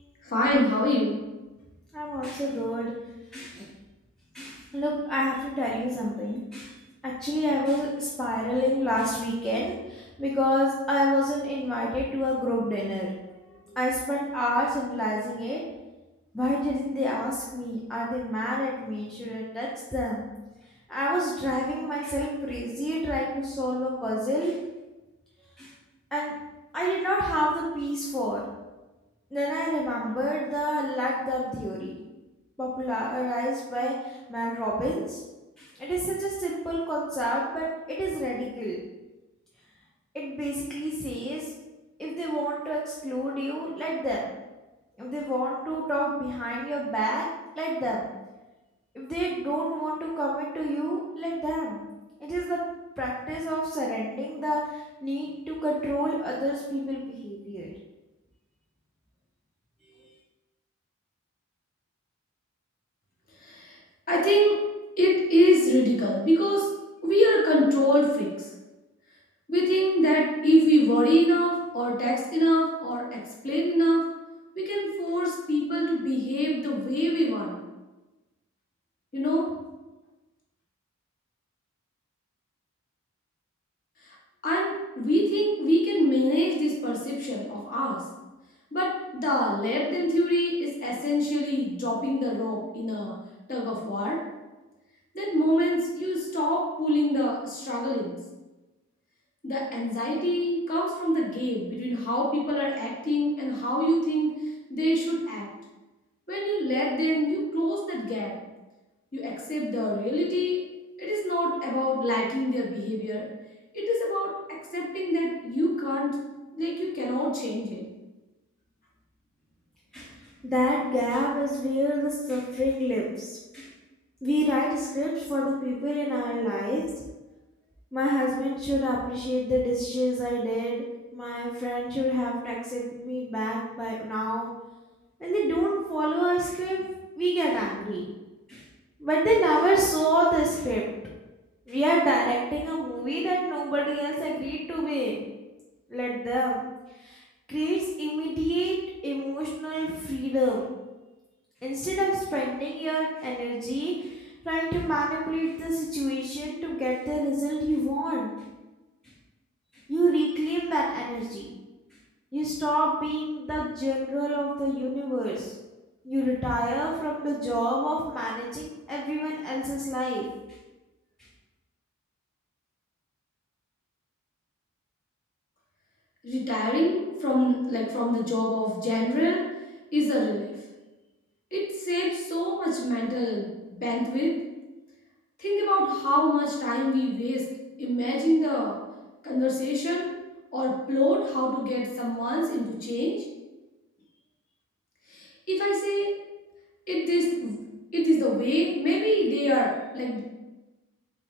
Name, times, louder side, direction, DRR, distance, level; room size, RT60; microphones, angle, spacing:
voice 1, 0.2-1.2 63.4-63.8 64.1-64.6 65.0-66.7 67.0-68.5 69.5-73.2 73.4-74.0 74.5-77.6 79.1-79.5 84.0-84.2 84.4-88.0 88.7-93.1 93.5-94.2 95.1-98.1 99.4-105.4 106.3-108.3 109.1-110.6 111.0-113.3 113.7-114.3 114.7-116.1 116.5-117.8 176.2-179.4 179.9-180.5 181.5-184.3 185.4-187.4 187.8-188.8 189.2-190.1 190.5-193.2 195.1-196.2 196.9-197.5 197.9-200.2, equal, 40° left, -4 dB, 1.2 m, -25 dB
voice 2, 1.9-2.9 3.3-3.7 4.3-6.7 7.0-15.6 16.3-20.2 20.9-24.6 25.6-25.7 26.1-26.3 26.7-28.4 29.3-32.0 32.6-35.2 35.6-38.8 40.1-41.5 42.0-44.3 45.0-47.2 47.6-48.1 48.9-51.8 52.2-52.6 53.0-57.7 119.9-120.1 120.4-123.7 124.2-126.8 127.9-130.8 131.1-134.5 135.2-136.9 137.2-138.1 138.5-138.7 139.0-140.8 141.7-145.2 145.9-146.7 147.0-148.8 149.0-150.7 151.6-158.3 159.9-161.5 162.3-165.5 166.0-170.3, equal, 5° left, -5 dB, 0.5 m, -28 dB
4.3 x 3.7 x 3.2 m, 1.1 s
head